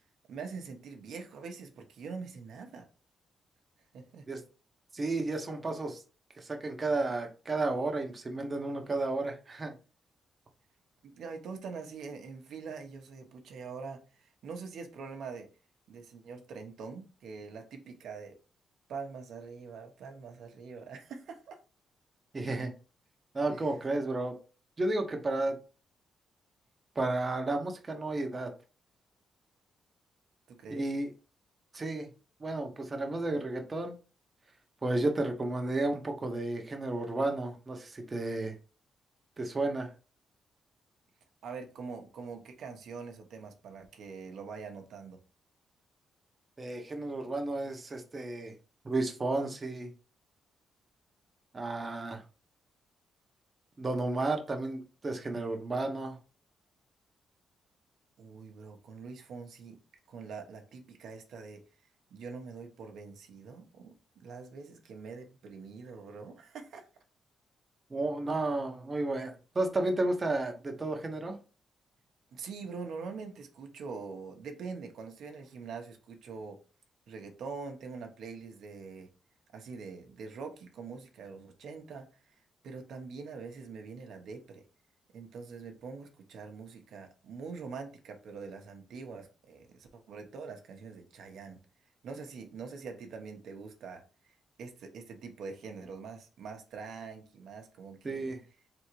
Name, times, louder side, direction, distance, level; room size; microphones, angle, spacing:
voice 1, 0.3-2.9 3.9-4.3 11.0-15.5 15.9-18.3 18.9-21.6 23.5-23.7 30.5-30.9 41.4-45.2 58.2-59.8 60.1-61.6 62.1-66.9 72.3-76.6 77.1-79.1 79.5-82.3 82.6-84.6 85.1-91.6 92.0-94.0 94.6-98.3, right 5 dB, 75° right, 0.7 m, -44 dB
voice 2, 4.9-6.0 6.4-9.7 22.3-22.7 23.3-24.3 24.8-25.6 27.0-28.5 30.7-31.1 31.7-32.1 32.4-33.9 34.8-38.5 39.4-39.9 46.6-48.5 48.8-49.9 51.5-52.2 53.8-56.2 67.9-71.4 98.0-98.4, right 2 dB, 25° right, 0.7 m, -32 dB
3.8 x 3.4 x 3.0 m
cardioid pair, 115°, 0 cm